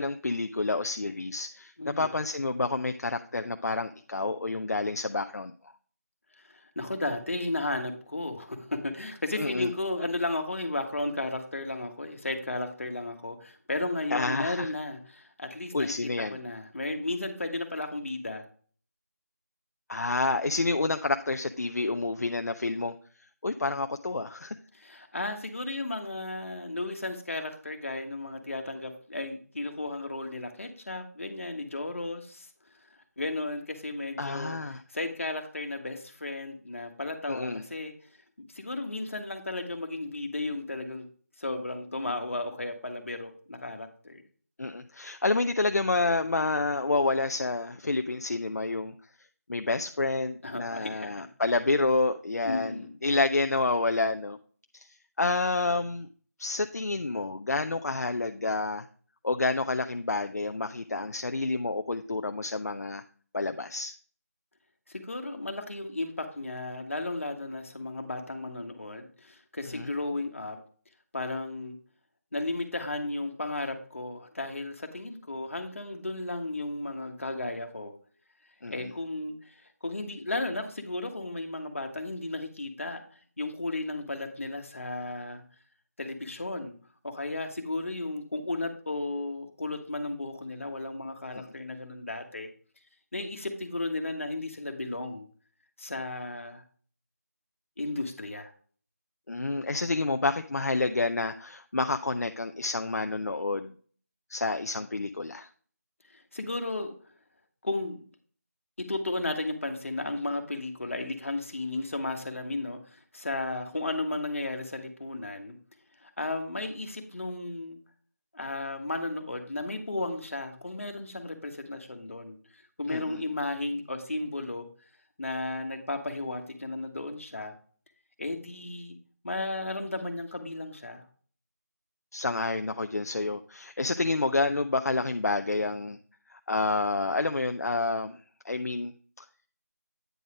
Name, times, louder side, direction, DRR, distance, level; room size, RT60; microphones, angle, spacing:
voice 1, 0.0-5.5 9.4-9.7 14.1-14.7 15.7-16.4 19.9-22.9 23.4-24.6 34.2-34.8 37.3-37.6 44.6-48.9 49.5-54.4 54.7-54.9 55.2-56.1 56.4-58.9 59.2-63.0 63.3-63.9 69.7-69.9 78.6-78.7 91.3-91.4 99.3-103.7 104.3-105.5 122.9-123.2 132.1-136.0 136.3-138.9 139.2-139.3, left 3 dB, 70° left, 7 dB, 0.6 m, -29 dB
voice 2, 1.8-2.1 6.4-18.5 24.7-32.5 33.2-37.9 38.5-41.1 41.4-44.2 50.4-51.2 52.4-53.0 64.9-70.6 71.1-71.8 72.3-77.9 78.7-85.4 86.0-86.7 87.0-92.5 93.1-95.3 95.8-96.6 97.8-98.5 106.1-106.9 107.6-108.0 108.8-115.6 116.0-117.8 118.3-124.7 125.2-127.5 128.2-129.0 129.2-131.0, left 2 dB, 50° left, 5 dB, 1.5 m, -34 dB
9.2 x 4.0 x 4.9 m, 0.43 s
figure-of-eight pair, 175°, 9 cm